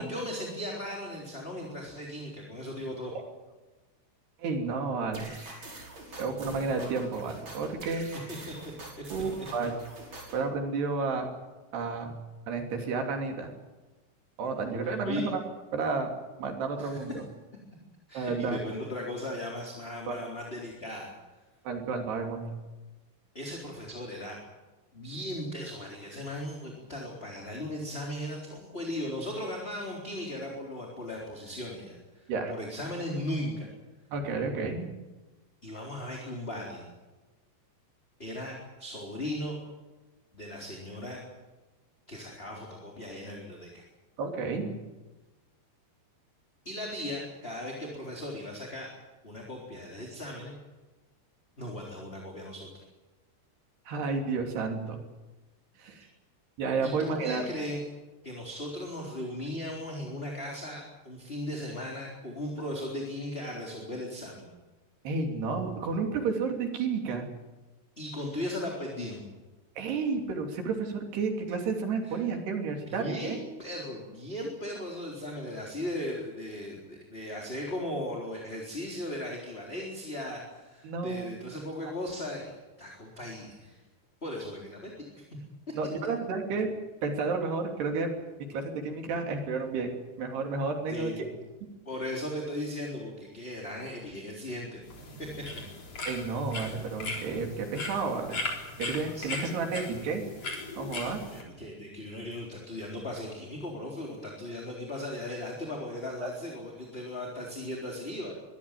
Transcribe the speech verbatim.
Yo me sentía raro en el salón en clases de química, con eso digo todo. Ey, no, vale. Tengo una máquina del tiempo, vale. Porque, uh, vale, pues aprendió a, a anestesiar a Anita. O no, tan yo creo que también para, para matar a otro mundo. Y después otra cosa ya más, más, más, más delicada. Vale, claro, vale, ese profesor era bien peso, marica. Ese man, pues, para darle un examen era todo el lío. Nosotros ganábamos química, era por, lo, por las exposiciones. Ya. Yeah. Por exámenes nunca. Ok, ok. Y vamos a ver que un vale era sobrino de la señora que sacaba fotocopias ahí en la biblioteca. Ok. Y la tía, cada vez que el profesor iba a sacar una copia del examen, nos guardaba una copia a nosotros. Ay, Dios santo. Ya, ya puedo imaginar. ¿Cree que nosotros nos reuníamos en una casa un fin de semana con un profesor de química a resolver el examen? Ey, no, con un profesor de química. Y con tuya se la perdimos. Ey, pero ese profesor, ¿qué, qué clase de exámenes ponía? ¿Qué universitario? Bien perro, bien perro esos exámenes, así de, de, de, de hacer como los ejercicios de la equivalencia, no. de, de todo ese poco de cosas. Está compa ahí. Por eso me perdí. No, yo la verdad que pensando a lo mejor, creo que mis clases de química estuvieron bien. Mejor, mejor, negro sí, que. Por eso le estoy diciendo, porque que eran bien exigentes. Ey, no, vale, pero qué, qué pesado, vale. ¿Qué tienes que hacer una tesis, qué? ¿Cómo va? Que, que uno no está estudiando para ser químico, profe, uno está estudiando aquí para salir adelante, para poder hablarse, como es que usted me va a estar siguiendo así, ¿vale?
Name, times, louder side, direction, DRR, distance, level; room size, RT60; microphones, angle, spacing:
voice 1, 0.0-3.1 6.1-6.2 8.5-8.6 9.4-9.5 10.1-10.3 14.8-15.2 16.8-16.9 18.1-21.1 23.3-24.4 24.9-33.7 35.6-36.8 38.2-39.6 40.3-41.2 42.1-43.8 46.6-48.9 49.2-50.6 51.6-52.7 56.8-57.8 58.2-64.5 68.0-69.2 72.0-72.2 72.9-83.8 84.2-85.2 90.9-91.3 91.9-94.8 95.2-95.5 99.1-99.7 101.2-108.3, left 1 dB, 15° left, -1 dB, 3.7 m, -37 dB
voice 2, 4.4-5.3 6.2-8.1 9.1-9.7 10.3-11.3 11.7-12.1 12.5-13.5 14.4-15.4 15.7-16.1 16.4-17.2 18.1-18.6 20.1-20.2 21.6-22.4 32.3-32.5 34.1-34.9 44.2-44.7 53.9-55.0 55.8-56.1 56.6-57.4 65.0-67.3 69.8-73.4 80.8-81.4 81.8-81.9 85.7-86.7 87.0-88.1 88.5-89.9 90.2-91.3 96.1-98.4 98.8-100.2 100.8-101.2 106.2-106.3, right 4 dB, 80° right, 3 dB, 5.1 m, -31 dB
sound 1, 5.1-10.5, right 2 dB, 30° right, 5.8 m, -45 dB
sound 2, 94.8-101.4, left 2 dB, 40° left, 4.7 m, -38 dB
24.0 x 16.0 x 9.3 m, 1.2 s
omnidirectional pair, 4.6 m